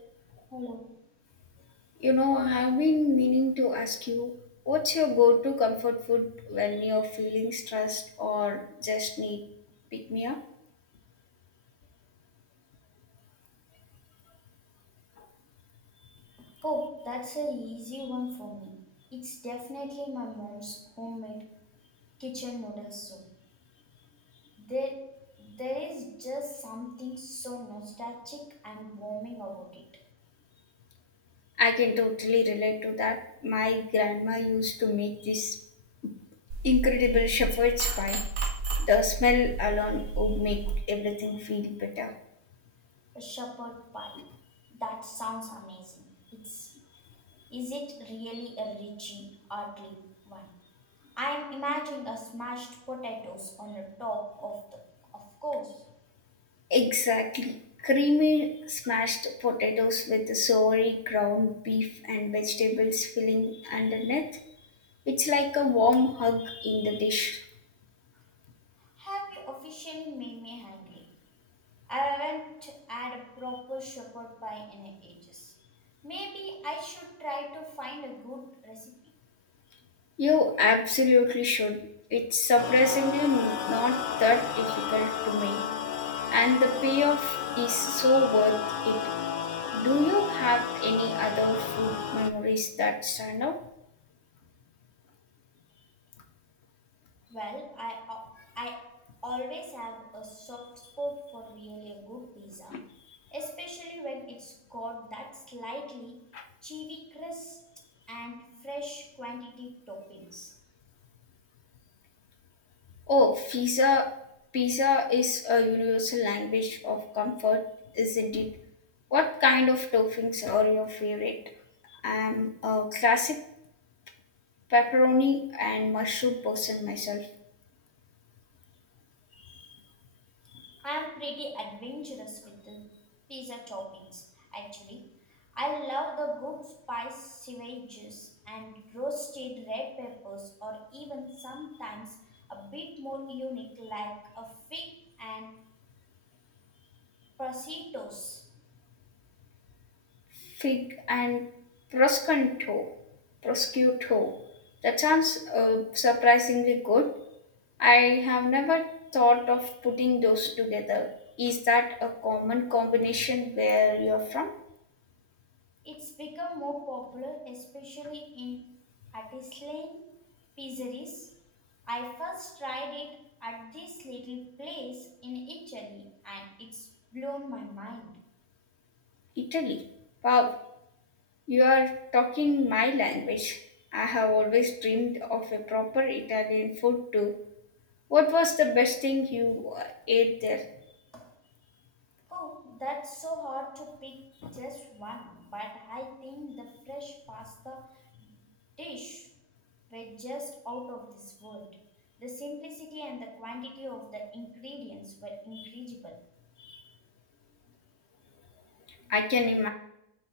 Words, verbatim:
You know, I've been meaning to ask you, what's your go to comfort food when you're feeling stressed or just need pick me up? Oh, that's a easy one for me. It's definitely my mom's homemade kitchen noodle soup. There, there is just something so nostalgic and warming about it. I can totally relate to that. My grandma used to make this incredible shepherd's pie. The smell alone would make everything feel better. A shepherd pie. That sounds amazing. It's is it really a richy, earthly one? I'm imagining a smashed potatoes on the top of the of course. Exactly. Creamy smashed potatoes with savory ground beef and vegetables filling underneath. It's like a warm hug in the dish. Have you officially made me hungry? I haven't had a proper shepherd pie in ages. Maybe I should try to find a good recipe. You absolutely should. It's surprisingly not that difficult to make, and the payoff is so worth it. Do you have any other food memories that stand out? Well, I I always have a soft spot for really a good pizza, especially when it's got that slightly chewy crust and fresh quantity toppings. Oh, pizza. Pizza is a universal language of comfort, isn't it? What kind of toppings are your favorite? I'm a classic pepperoni and mushroom person myself. I'm pretty adventurous with the pizza toppings, actually. I love the good spice savages and roasted red peppers, or even sometimes a bit more unique, like a fig and prosciuttos. Fig and prosciutto. Prosciutto. That sounds uh, surprisingly good. I have never thought of putting those together. Is that a common combination where you're from? It's become more popular, especially in Italian pizzeries. I first tried it at this little place in Italy, and it's blown my mind. Italy. Wow, you are talking my language. I have always dreamed of a proper Italian food too. What was the best thing you uh, ate there? Oh, that's so hard to pick just one, but I think the fresh pasta dish were just out of this world. The simplicity and the quantity of the ingredients were incredible. I can imagine.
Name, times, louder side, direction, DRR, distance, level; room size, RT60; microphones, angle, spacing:
voice 1, 0.5-1.0 16.4-21.6 22.2-23.3 24.6-29.9 43.1-44.3 44.7-46.7 47.5-50.6 51.2-54.9 55.1-55.9 69.0-71.1 71.9-75.5 76.0-78.9 97.3-102.9 103.3-106.3 106.6-107.7 108.1-110.6 130.8-133.0 133.3-142.2 142.5-145.6 147.4-148.4 165.8-168.8 169.1-170.2 170.6-171.3 171.9-178.2 191.1-191.3 192.3-198.4 198.8-199.3 199.9-201.8 202.2-206.2, equal, ahead, -1 dB, 1.7 m, -39 dB
voice 2, 2.0-4.3 4.7-9.4 9.9-10.4 31.6-33.2 33.4-35.6 36.6-38.2 38.8-40.6 40.9-42.1 44.0-44.1 56.7-57.6 57.8-64.2 65.1-67.4 80.2-81.8 82.1-85.6 86.3-88.6 88.8-89.0 89.7-93.6 102.7-102.8 106.3-106.4 113.1-114.1 114.5-117.6 117.9-118.5 119.1-121.3 122.0-123.4 124.7-127.3 150.4-151.4 151.9-152.9 153.4-154.3 154.8-157.1 157.8-158.8 159.1-161.1 161.4-164.5 179.4-179.8 180.2-180.5 181.5-183.6 183.9-187.3 188.1-190.6 206.6-206.8 209.1-209.7, left 4 dB, 55° left, 6 dB, 1.0 m, -25 dB
sound 1, 36.5-40.8, right 4 dB, 80° right, 1.5 m, -32 dB
sound 2, 82.6-92.3, left 9 dB, 75° left, 0.4 m, -33 dB
6.3 x 4.6 x 4.1 m, 0.78 s
omnidirectional pair, 1.4 m